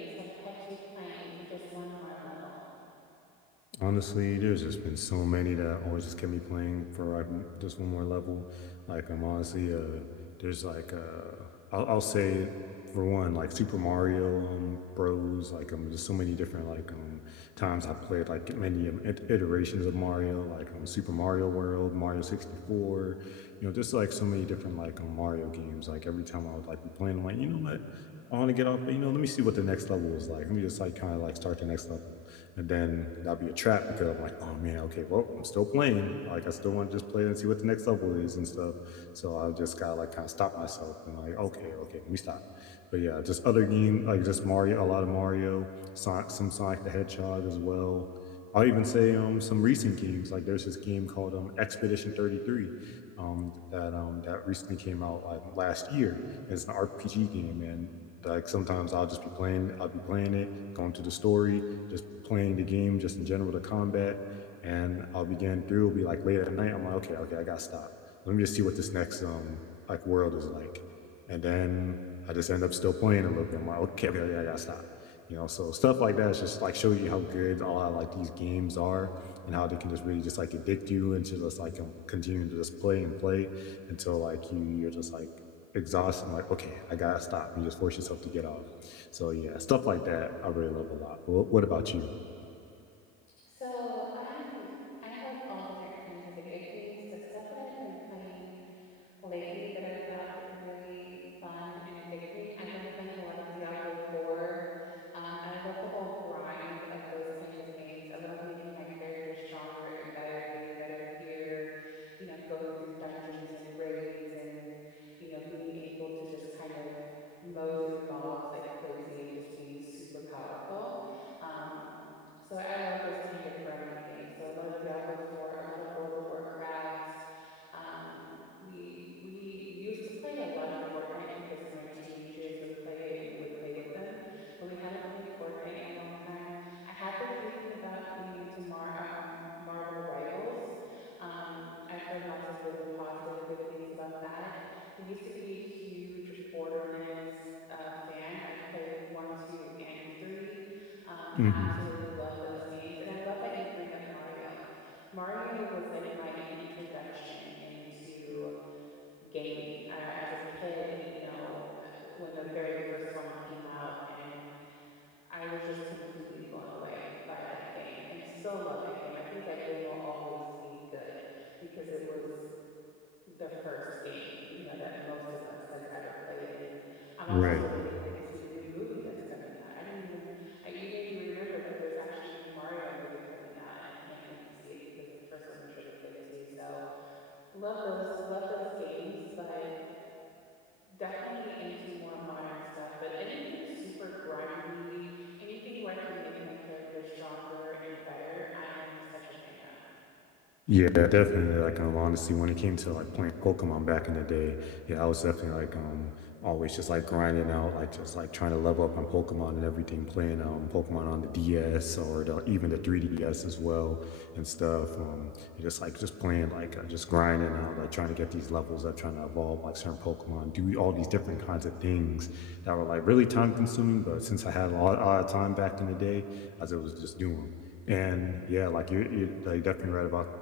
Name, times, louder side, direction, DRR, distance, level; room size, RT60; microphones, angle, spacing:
voice 1, 0.0-2.6 93.4-94.7 95.0-121.9 122.4-128.3 128.6-147.4 147.7-158.9 159.2-165.0 165.3-172.3 173.3-187.3 187.5-189.7 190.8-199.8, left 1 dB, 35° left, -4 dB, 6.9 m, -41 dB
voice 2, 3.8-10.0 10.4-12.5 12.9-28.0 28.3-32.0 32.3-45.7 46.0-48.0 48.5-56.2 56.5-57.9 58.2-60.5 60.7-61.6 61.9-64.2 64.6-67.9 68.2-69.6 69.9-70.7 71.3-72.0 72.2-79.1 79.5-85.3 85.7-92.1 151.3-151.7 177.3-177.7 200.7-206.1 206.4-227.5 227.9-230.3, left 10 dB, 60° left, 9 dB, 1.3 m, -31 dB
30.0 x 23.5 x 6.8 m, 2.7 s
supercardioid pair, 110°, 19 cm